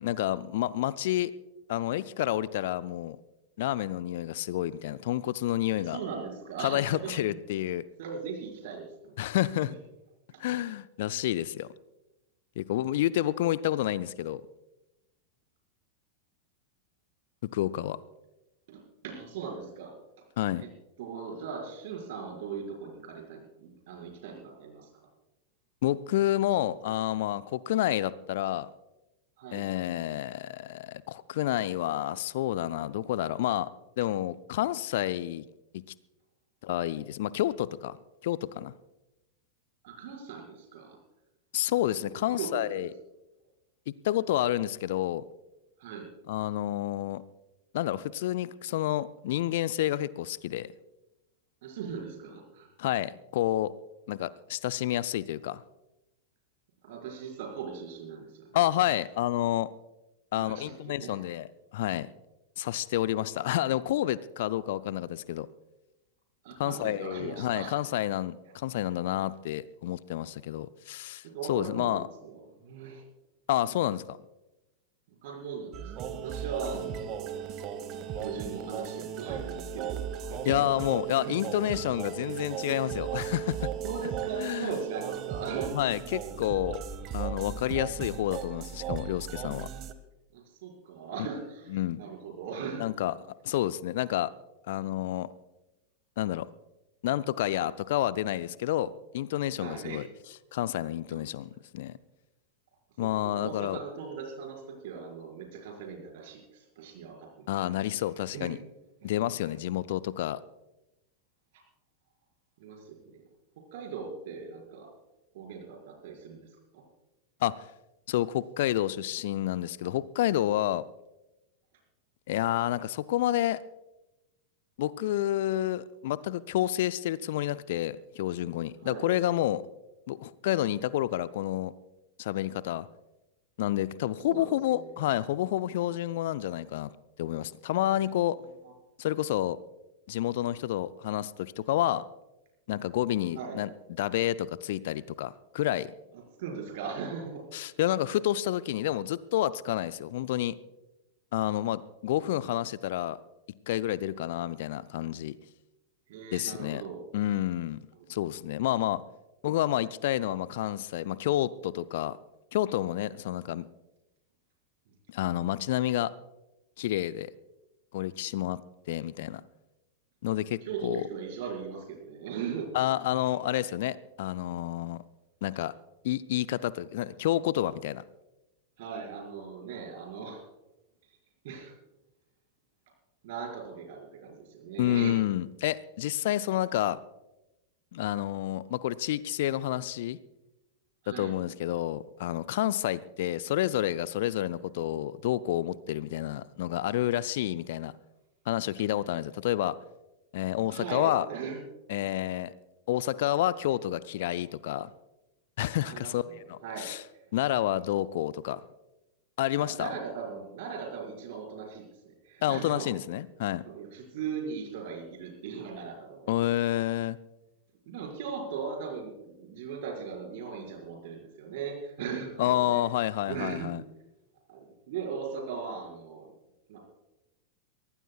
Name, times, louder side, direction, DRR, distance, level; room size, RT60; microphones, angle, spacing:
voice 1, 0.0-1.3 1.7-3.2 3.6-6.0 6.6-7.8 9.2-9.8 10.4-11.7 12.6-14.4 17.4-18.0 20.4-20.6 25.8-28.7 29.5-33.7 34.0-35.4 35.7-35.8 36.6-37.9 38.2-38.7 41.5-42.9 44.0-45.2 46.3-47.2 47.7-50.7 52.8-53.7 54.1-55.6 58.5-59.7 60.3-61.5 61.7-62.1 62.6-65.5 66.6-71.2 71.5-72.1 73.5-74.2 80.4-83.7 84.4-84.8 85.7-86.8 87.1-89.7 91.7-92.0 92.8-93.1 93.4-94.3 94.7-95.3 96.2-96.5 97.0-100.1 100.5-102.0 103.0-103.8 107.5-108.6 109.0-110.4 117.4-117.6 118.1-120.8 122.3-123.6 124.8-129.6 130.1-131.7 132.2-132.9 133.6-136.9 137.2-138.4 139.0-139.6 140.1-142.0 142.7-143.7 144.0-145.9 147.5-150.5 151.3-153.2 153.7-155.4 156.3-156.8 157.1-157.8 158.1-159.0 159.4-162.2 162.5-163.7 165.1-166.1 166.8-167.3 167.9-168.6 168.9-169.4 170.2-171.0 172.7-175.0 175.4-175.7 176.0-178.0 184.8-187.0 187.9-190.2 191.1-197.9 198.5-199.8 200.3-201.3 201.9-202.5 202.9-204.9 205.6-206.2 206.5-207.0 207.3-208.6 209.4-209.9 212.4-213.6 216.3-217.2 222.4-223.8, left 13 dB, 55° left, 18 dB, 0.5 m, -29 dB
voice 2, 5.8-7.4 8.0-9.2 9.6-9.8 10.3-10.4 18.7-19.9 20.6-20.7 21.0-24.9 29.4-29.6 39.8-41.0 42.0-42.9 45.8-46.1 51.6-52.7 56.8-58.6 58.9-59.0 60.4-61.2 66.4-67.7 71.2-73.0 75.1-77.3 78.1-80.7 81.2-81.4 83.8-85.8 90.3-92.8 99.6-100.0 103.2-107.8 108.3-108.6 109.0-109.1 111.5-111.6 112.6-113.2 113.6-114.9 115.3-116.5 116.7-116.8 128.8-129.1 134.0-135.0 138.6-138.7 143.3-143.6 146.1-147.8 156.1-157.0 158.0-158.1 164.9-165.0 170.6-172.7 173.1-173.3 178.8-180.4 181.4-181.7 183.2-185.2 191.0-191.3 200.7-201.6 205.8-206.9 207.6-207.7 209.6-212.9 213.6-216.6 217.9-222.8 223.3-223.8 224.5-226.3 226.7-226.8, right 6 dB, 55° right, 1 dB, 5.2 m, -39 dB
sound 1, 75.7-89.9, right 9 dB, 35° right, 1.2 m, -37 dB
23.5 x 18.0 x 2.4 m, 0.99 s
figure-of-eight pair, 90°, 0 cm